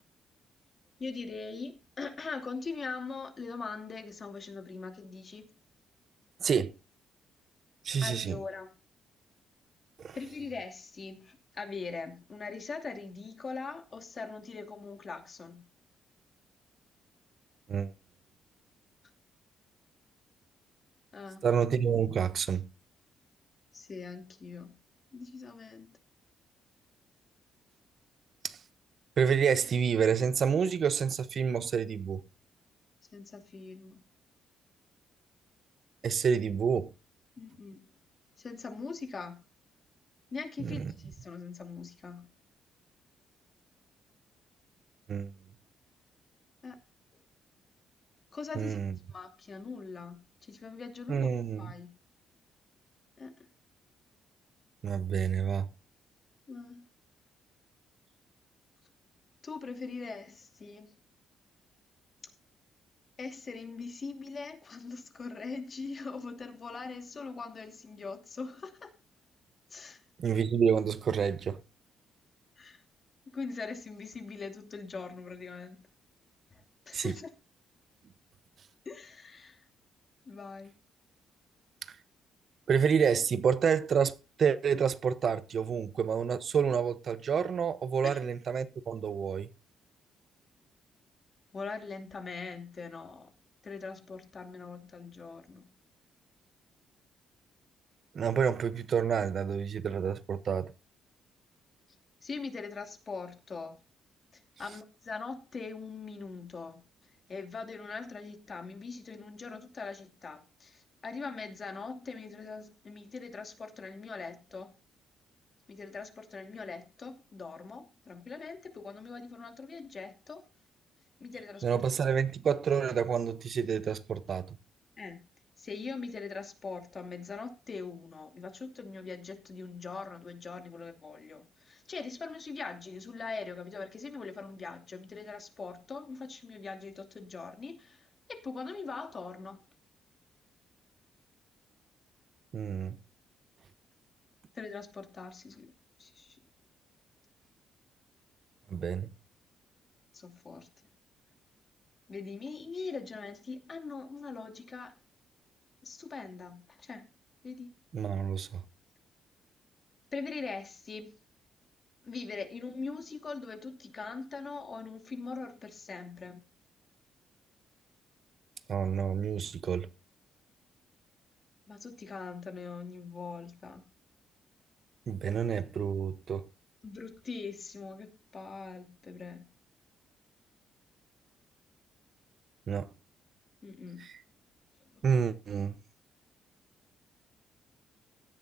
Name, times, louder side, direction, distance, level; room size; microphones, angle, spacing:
voice 1, 1.0-5.4 8.0-8.7 10.1-15.6 21.1-21.4 23.7-24.7 25.1-25.9 33.1-34.0 36.4-36.5 37.4-37.8 38.4-39.4 40.3-42.3 46.6-46.8 48.3-48.8 49.1-51.3 51.6-51.9 53.2-53.3 56.5-56.8 59.4-61.0 63.2-68.9 69.7-70.0 72.6-72.8 73.3-75.8 76.5-77.3 78.8-79.7 80.3-80.7 88.0-88.2 91.5-93.3 93.6-95.7 102.2-103.8 104.3-106.8 107.3-114.7 115.7-120.4 121.2-121.8 125.0-125.2 125.6-139.6 144.5-145.7 146.0-146.4 150.1-150.7 152.1-154.9 155.8-157.0 157.4-157.7 160.1-161.1 162.0-166.4 171.7-173.8 176.8-179.5 183.6-184.1 184.9-185.0, left 4 dB, 40° left, 2.6 m, -42 dB
voice 2, 6.4-6.7 7.8-8.4 10.0-10.2 17.7-17.9 21.4-22.6 28.4-28.6 29.2-32.2 36.0-36.9 40.6-40.9 45.1-45.3 48.5-48.9 51.1-51.7 54.8-55.7 70.2-71.6 76.9-77.1 82.7-89.5 98.1-100.7 121.6-124.6 142.5-143.0 148.7-149.1 157.9-158.6 168.7-169.9 175.1-176.4 182.7-182.9 184.0-184.1 185.0-185.8, right 7 dB, 55° right, 0.8 m, -29 dB
16.5 x 10.5 x 2.7 m
cardioid pair, 90°, 0 cm